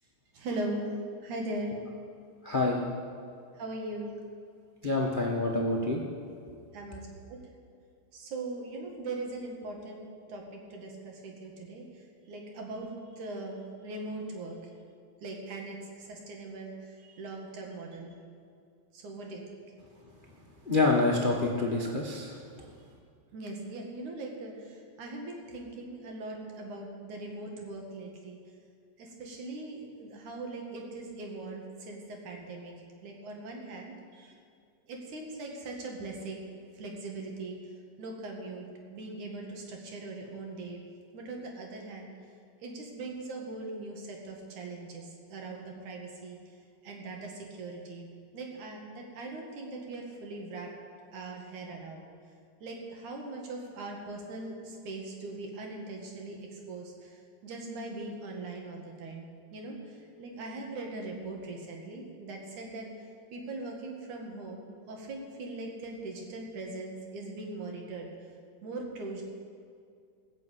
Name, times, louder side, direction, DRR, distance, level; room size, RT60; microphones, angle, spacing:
voice 1, 0.3-0.9 1.2-1.7 3.6-4.1 6.7-7.4 8.1-14.6 15.2-18.1 18.9-19.7 23.3-28.4 29.0-32.7 33.0-34.4 34.9-36.5 36.8-37.6 38.0-40.8 41.1-42.1 42.6-46.4 46.8-50.7 51.1-52.1 52.6-62.9 63.3-68.1 68.6-69.2, right 2 dB, 90° right, 1 dB, 3.5 m, -40 dB
voice 2, 2.4-2.8 4.8-6.0 20.6-22.4, left 2 dB, 85° left, -1 dB, 0.4 m, -27 dB
20.0 x 6.9 x 8.3 m, 2.3 s
omnidirectional pair, 3.3 m